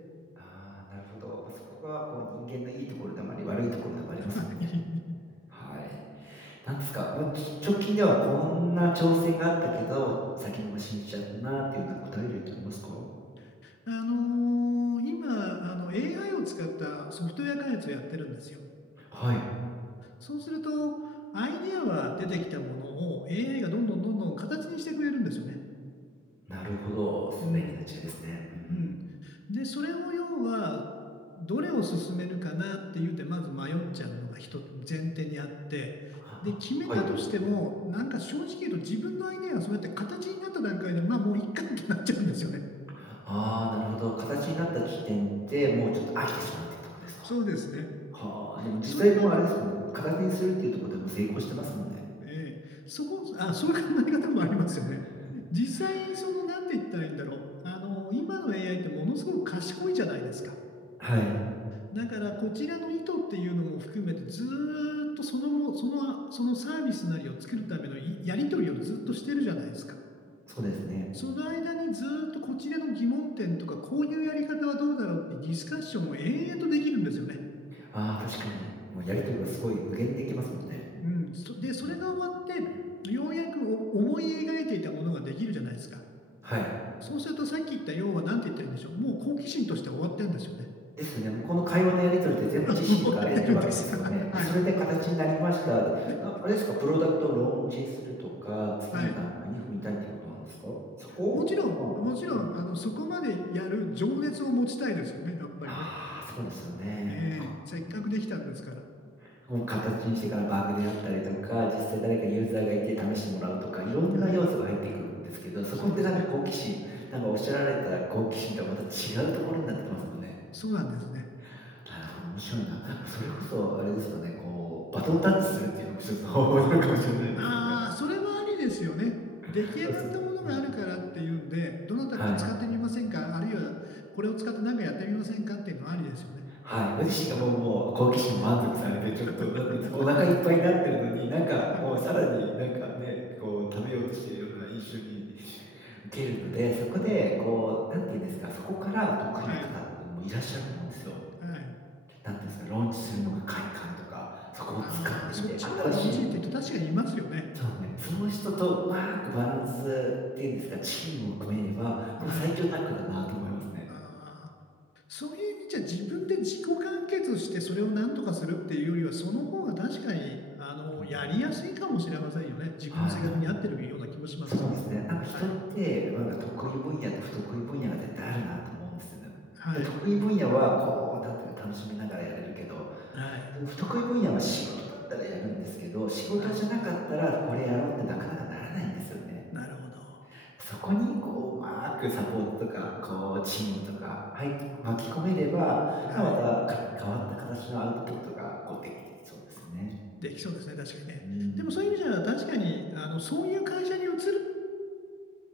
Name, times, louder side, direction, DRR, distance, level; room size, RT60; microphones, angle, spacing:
voice 1, 0.4-4.5 5.5-10.1 10.4-13.1 19.0-19.4 26.5-28.8 36.2-36.5 36.8-37.0 43.0-47.3 48.1-52.0 61.0-61.4 70.5-71.1 77.7-80.8 81.6-81.9 86.4-86.7 91.0-93.6 94.0-101.4 101.8-101.9 102.2-102.5 105.6-107.5 107.8-108.0 109.2-120.4 121.4-127.8 129.4-130.2 130.4-130.6 132.1-132.4 136.5-151.2 152.2-156.2 157.5-163.8 171.0-171.3 172.9-173.3 174.5-175.5 175.7-179.3 179.8-189.4 190.3-194.5 194.7-197.9 198.2-198.9 199.2-199.9 201.2-201.7, equal, 15° right, -4 dB, 2.5 m, -30 dB
voice 2, 4.3-5.0 13.6-18.6 20.2-25.6 27.4-27.8 28.7-30.8 31.4-42.6 47.0-47.9 48.6-49.3 52.2-55.0 55.3-60.5 61.9-70.0 71.1-77.4 80.9-82.6 83.0-86.0 87.0-90.7 92.6-94.6 98.9-99.2 101.1-105.9 107.1-108.8 114.1-114.4 115.8-116.3 120.5-121.3 127.4-129.2 129.5-136.4 141.7-141.8 149.5-149.7 151.4-151.7 154.8-157.5 162.2-162.5 163.9-164.5 165.1-174.5 175.3-175.5 179.6-179.9 183.1-183.5 186.4-186.6 189.5-190.2 196.1-196.4 200.2-201.2 201.6-204.4, left 2 dB, 55° left, 4 dB, 0.6 m, -31 dB
11.5 x 7.3 x 4.3 m, 2.2 s
head